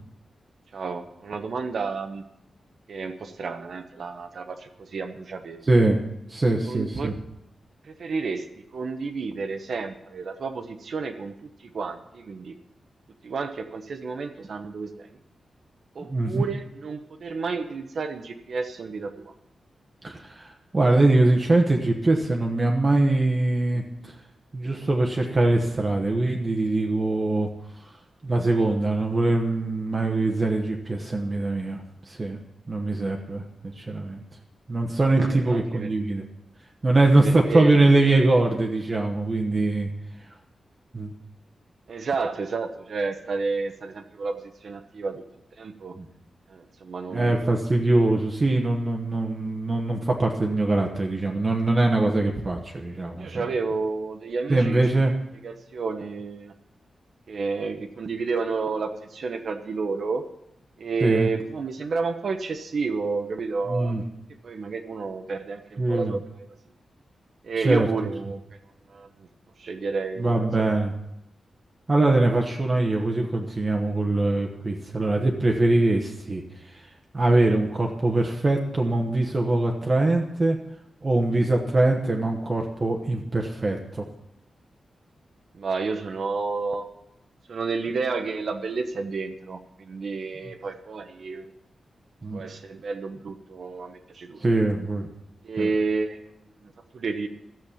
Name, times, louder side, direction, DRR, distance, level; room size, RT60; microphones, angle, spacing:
voice 1, 0.7-2.2 2.9-5.6 6.6-7.1 8.0-8.4 8.7-11.3 11.6-12.5 13.2-15.1 15.9-19.3 35.3-35.9 37.2-37.8 41.9-45.2 45.6-46.0 46.5-47.5 53.2-54.8 55.4-56.5 57.3-60.2 60.8-64.0 64.4-66.2 67.4-68.4 68.9-69.1 69.6-70.5 85.5-86.9 87.5-91.5 92.3-94.4 95.4-96.3 96.6-97.3, right 4 dB, 55° right, 6 dB, 1.0 m, -31 dB
voice 2, 5.6-6.0 6.3-7.1 16.0-16.4 20.0-23.8 24.5-27.5 28.2-31.8 32.1-32.4 32.7-34.2 34.7-36.3 36.8-39.9 40.9-41.1 46.0-46.1 47.1-53.4 54.5-55.1 61.0-61.3 63.7-64.0 65.8-66.2 67.6-67.9 70.2-70.9 71.9-76.4 76.7-76.8 77.1-80.6 81.0-84.1 92.2-92.4 94.4-95.1 95.6-95.7, right 2 dB, 25° right, 1 dB, 1.2 m, -22 dB
14.0 x 7.5 x 8.6 m, 0.83 s
wide cardioid pair, 165°, 0 cm